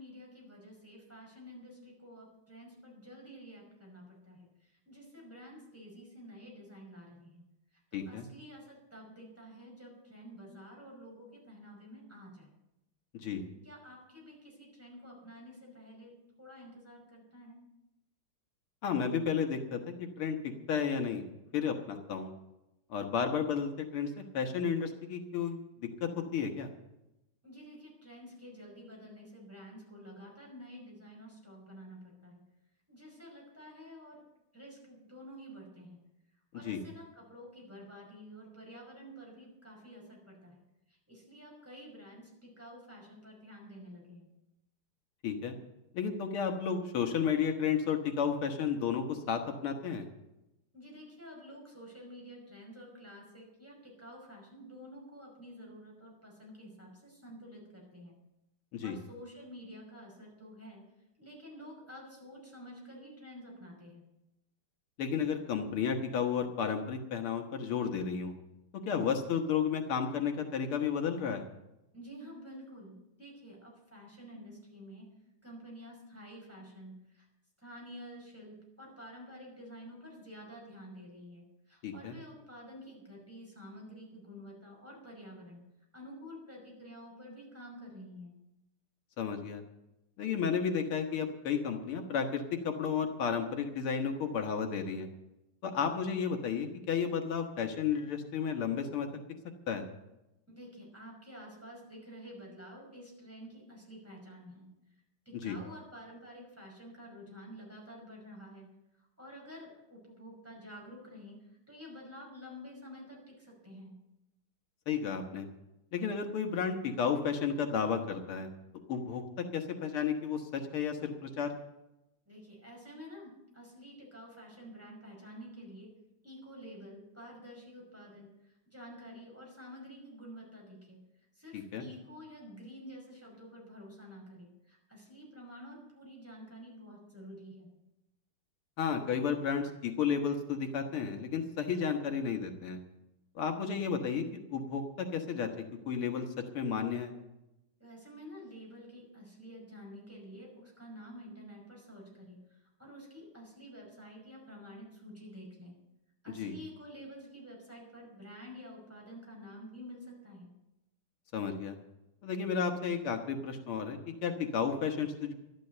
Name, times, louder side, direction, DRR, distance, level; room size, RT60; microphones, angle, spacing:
voice 1, 0.0-7.4 7.9-12.5 13.3-16.1 16.4-17.6 27.4-32.4 32.9-34.2 34.5-36.0 36.5-40.6 40.9-44.3 50.7-58.1 58.8-60.8 61.2-64.0 71.9-75.1 75.4-77.3 77.6-85.6 85.9-88.3 100.5-104.7 105.3-108.7 109.0-114.0 122.3-125.9 126.2-131.0 131.3-137.7 147.8-155.7 156.2-160.5, equal, 5° right, -3 dB, 5.6 m, -50 dB
voice 2, 7.9-8.3 13.2-13.4 18.8-21.2 21.5-22.3 22.9-25.6 26.0-26.7 36.6-36.8 45.2-45.5 45.9-50.0 58.7-59.0 65.0-68.3 68.9-71.4 81.8-82.2 89.2-89.6 90.2-95.1 95.6-99.1 99.7-99.9 105.4-105.6 114.9-115.5 115.9-118.5 118.9-119.2 119.5-121.5 131.5-131.8 138.8-142.8 143.4-145.5 145.9-146.2 146.6-147.1 156.4-156.5 161.3-161.8 162.2-165.3, left 6 dB, 80° left, 4 dB, 2.2 m, -32 dB
12.5 x 12.0 x 6.7 m, 0.92 s
omnidirectional pair, 2.4 m